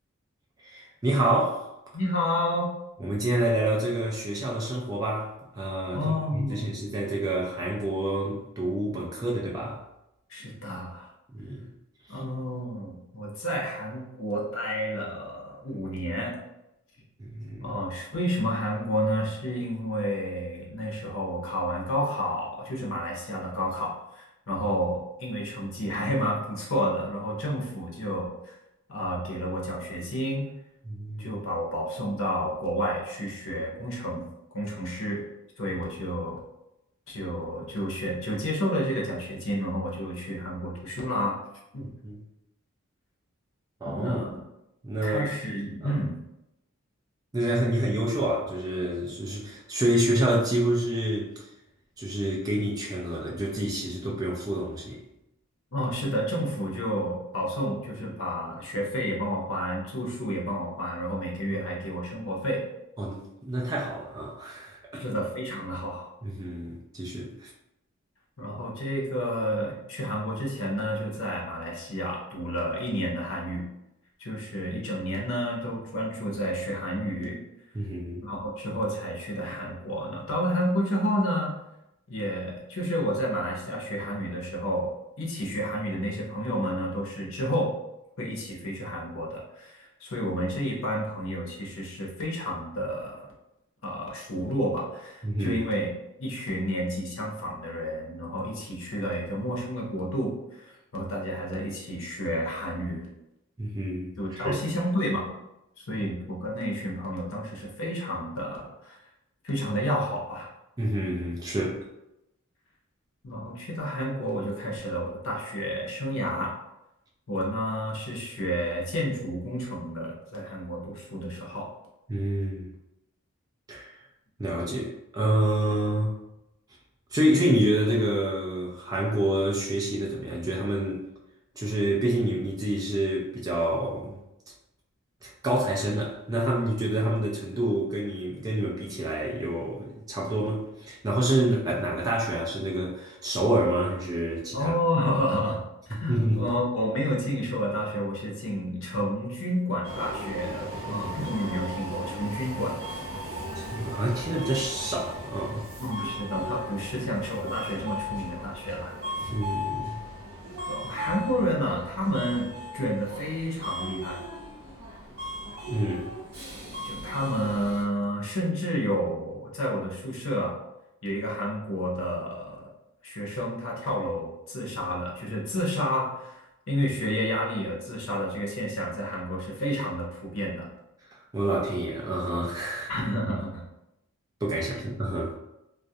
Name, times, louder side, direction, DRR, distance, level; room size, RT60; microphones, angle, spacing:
voice 1, 0.6-1.7 3.0-6.0 6.3-9.8 11.3-11.7 17.2-17.7 30.8-31.3 41.8-42.2 43.8-44.2 44.8-45.3 45.8-46.0 47.3-51.5 52.0-55.0 61.5-61.6 63.0-65.0 66.2-67.5 77.7-78.2 95.2-95.6 103.6-104.5 105.9-106.1 110.8-111.8 122.1-122.7 123.7-124.0 124.4-126.2 127.1-131.0 131.6-134.2 135.2-144.7 145.9-146.5 150.9-151.1 153.6-155.7 159.3-160.1 165.7-166.1 181.1-183.0 184.4-185.3, right 1 dB, 15° right, -3 dB, 0.3 m, -28 dB
voice 2, 1.9-2.7 5.9-6.7 10.3-11.1 12.1-16.4 17.6-28.5 28.9-30.5 31.2-34.3 34.5-35.2 35.6-36.4 37.1-41.4 41.7-41.9 43.9-44.4 45.0-46.2 55.7-62.6 64.9-66.1 68.4-73.7 74.2-77.4 78.2-81.6 82.1-84.9 85.2-87.7 88.2-93.3 93.8-95.9 96.2-103.1 104.2-105.3 105.8-109.0 109.4-110.5 113.2-116.6 117.3-121.7 144.5-152.8 155.8-158.9 159.2-159.3 160.7-164.2 166.8-170.6 171.0-172.7 173.0-180.7 182.9-183.6 184.6-184.7, equal, 65° left, -2 dB, 0.7 m, -30 dB
Subway metro underground, 149.8-167.8, equal, 45° right, 0.7 m, -37 dB
2.3 x 2.0 x 2.6 m, 0.88 s
head